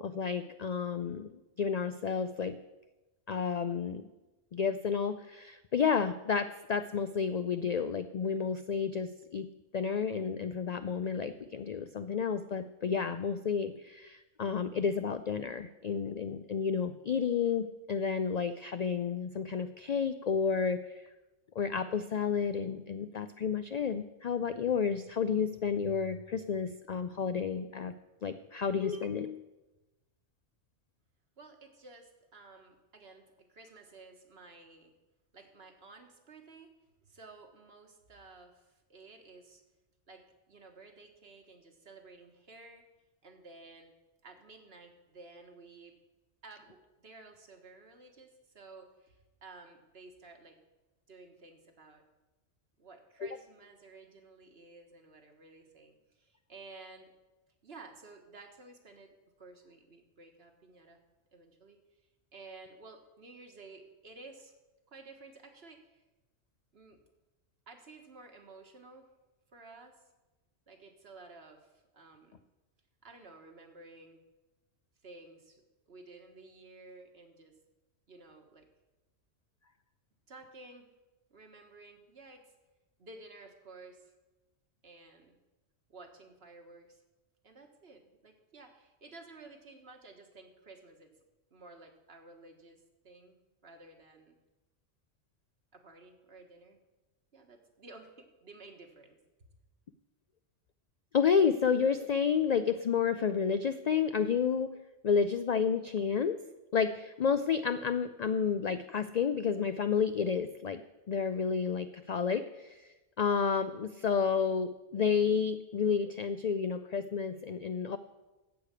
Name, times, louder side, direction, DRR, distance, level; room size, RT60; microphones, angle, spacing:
voice 1, 0.0-2.6 3.3-4.1 4.5-9.5 9.7-21.1 21.6-27.9 28.2-29.4 53.2-53.3 101.1-104.8 105.0-106.4 106.7-110.8 111.1-118.0, left 6 dB, 70° left, 11 dB, 0.3 m, -31 dB
voice 2, 31.4-34.9 35.3-36.7 37.0-39.6 40.1-42.9 43.2-43.9 44.2-45.9 46.4-50.6 51.1-52.0 52.8-57.1 57.6-61.0 61.3-62.0 62.3-64.5 64.9-66.0 66.7-67.0 67.7-69.1 69.5-69.9 70.7-72.4 73.0-74.2 75.0-77.5 78.1-78.7 80.3-80.9 81.3-82.5 83.0-84.1 84.8-85.4 85.9-87.0 87.4-91.1 91.5-93.3 93.6-94.4 95.7-96.8 97.3-99.5, right 3 dB, 55° right, 4 dB, 1.7 m, -54 dB
15.0 x 5.0 x 8.2 m, 1.1 s
omnidirectional pair, 1.3 m